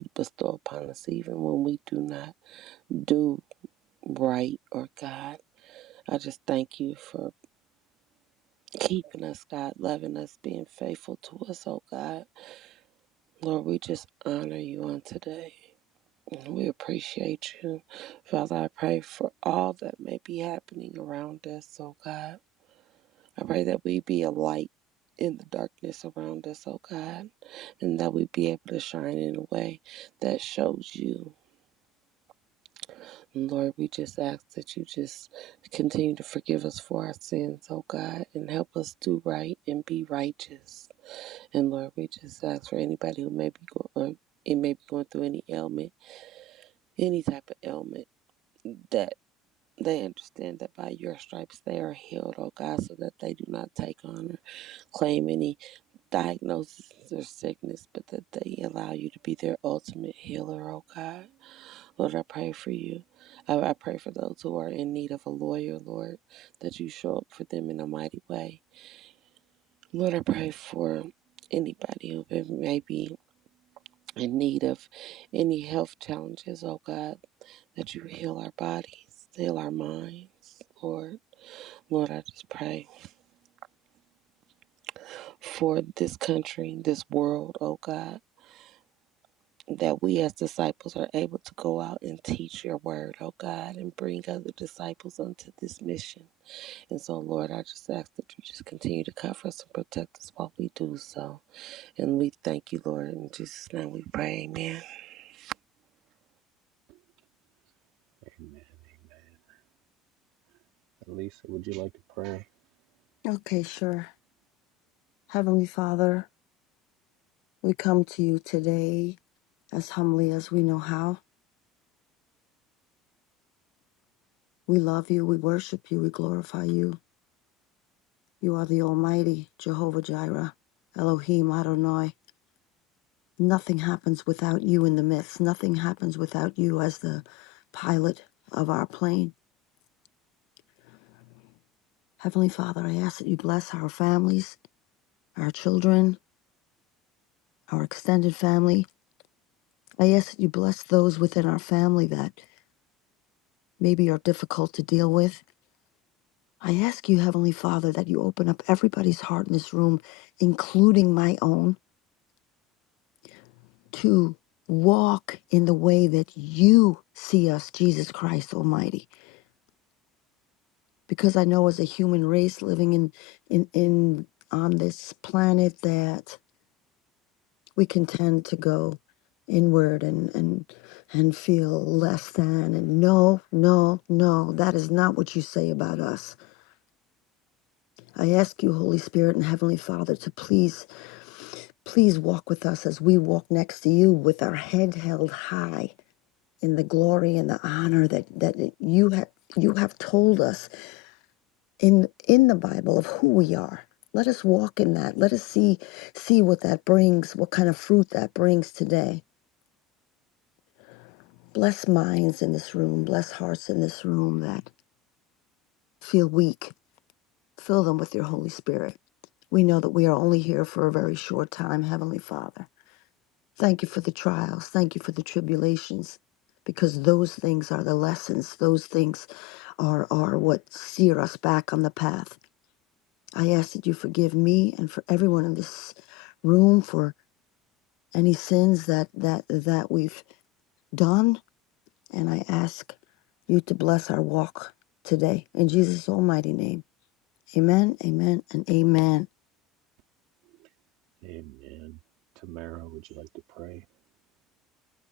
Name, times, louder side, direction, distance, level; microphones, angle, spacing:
voice 1, 0.0-3.4 4.0-7.3 8.7-12.8 13.4-15.6 16.3-22.4 23.4-24.7 25.2-31.3 32.9-44.2 44.4-46.7 47.0-48.0 48.6-49.1 49.8-55.8 56.1-69.1 69.9-71.1 71.5-73.2 74.2-79.0 79.3-83.1 84.9-88.8 89.7-98.1 98.4-105.5, right 14 dB, 55° right, 1.6 m, -32 dB
voice 2, 108.3-108.6 109.1-109.2 109.5-109.6 111.1-112.5 250.6-250.7 251.2-252.0 252.4-253.9, right 18 dB, 75° right, 2.0 m, -40 dB
voice 3, 113.2-114.1 115.3-116.3 117.6-119.2 119.7-121.2 124.7-127.0 128.4-130.5 130.9-132.1 133.4-138.2 138.5-139.3 142.2-144.6 145.4-146.2 147.7-148.9 150.0-152.4 153.8-155.4 156.6-161.8 163.2-163.4 163.9-164.3 164.7-169.4 171.2-174.3 174.5-176.4 177.8-179.0 179.5-186.5 188.1-195.9 196.6-201.2 201.8-203.8 204.1-209.2 210.8-211.2 211.5-214.6 216.0-216.7 217.6-218.9 219.5-222.7 223.6-226.2 226.7-232.4 233.3-237.1 238.1-240.2 240.9-241.4 242.1-242.8 243.5-244.7 245.0-246.8 247.5-249.3, left 23 dB, 85° left, 0.3 m, -24 dB
cardioid pair, 165°, 0 cm